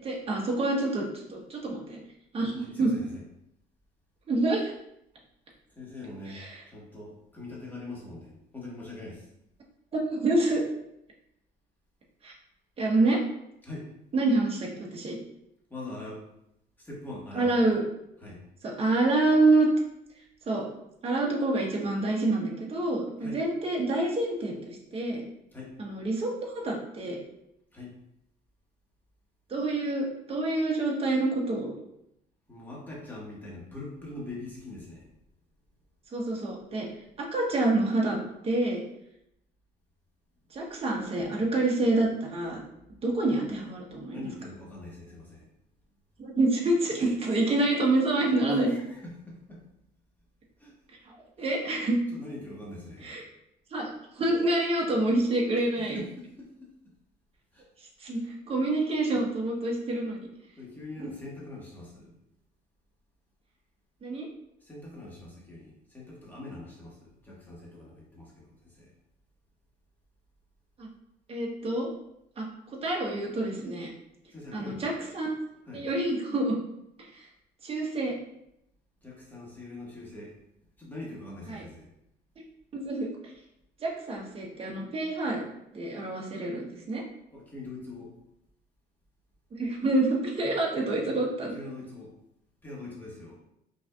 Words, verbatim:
で、あ、そこはちょっと、ちょっと、ちょっと待って。あ、はい、すいません先生。先生もね、ちゃんと組み立てがありますもんね。本当に申し訳ないです。あのね、はい。何話したっけ、私。まず洗う。ステップワン、洗う。洗う。はい。そう、洗う。そう。洗うところが一番大事なんだけど、はい。前提、大前提として、はい。あの、理想の肌ってはい。どういう、どういう状態のことを、もう赤ちゃんみたいなプルップルのベビースキンですね。そうそうそう。で、赤ちゃんの肌って、弱酸性、アルカリ性だったら、どこに当てはまると思いますか？ 何言ってるかわかんないですね。すいません。いきなり止めそうにならない。え、ちょっと何言ってるかわかんないですね。さ、考えようともしてくれない。コミュニケーションを取ろうとしてるのに。これ急になんか洗濯の話してます？何？洗濯の話します急に。洗濯とか雨の話してます？弱酸性とかなんか言ってますけど、先生。あ、えーっと、あ、答えを言うとですね、先生、あの、弱酸はい。性よりも中性。弱酸性よりの中性。ちょっと何言ってるかわかんないですね、はい。先生。弱酸性ってあの、pH で表せれるんですね。あ、急にドイツ語。pH ってドイツ語だったの？急なドイツ語。ペアドイツ語ですよ。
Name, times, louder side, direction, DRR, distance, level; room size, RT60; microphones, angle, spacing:
voice 1, 0.0-2.0 2.3-2.9 4.3-4.7 6.3-6.6 9.9-10.6 12.2-12.3 12.8-13.2 14.1-15.2 17.3-17.8 18.6-19.7 20.5-20.6 21.0-25.2 25.8-27.2 29.5-31.7 36.1-36.9 37.2-38.2 38.4-38.8 40.5-42.6 43.0-44.3 46.2-48.7 51.1-52.0 53.0-53.2 53.7-55.9 58.0-58.2 58.5-60.3 64.0-64.3 70.8-70.9 71.3-71.9 72.4-72.5 72.8-73.9 74.5-75.3 75.7-76.5 77.0-77.3 77.6-78.1 81.5-81.6 82.4-82.5 82.7-83.3 83.8-85.4 85.7-87.0 89.5-91.5, right 2 dB, 35° right, -2 dB, 1.1 m, -27 dB
voice 2, 2.4-3.2 5.7-9.3 13.6-13.9 15.7-16.3 16.8-17.5 18.2-18.4 23.2-23.4 25.5-25.8 27.7-27.9 32.5-35.1 42.8-42.9 44.1-45.4 48.7-49.6 50.6-50.7 51.4-51.5 52.1-53.1 55.9-56.7 57.5-57.6 58.0-58.2 60.6-62.1 64.6-68.9 74.3-74.9 75.7-75.9 79.0-80.4 80.8-81.9 87.3-88.2 91.5-92.2 92.6-93.4, left 2 dB, 10° left, -4 dB, 1.4 m, -43 dB
5.2 x 2.7 x 2.4 m, 0.79 s
cardioid pair, 110°, 17 cm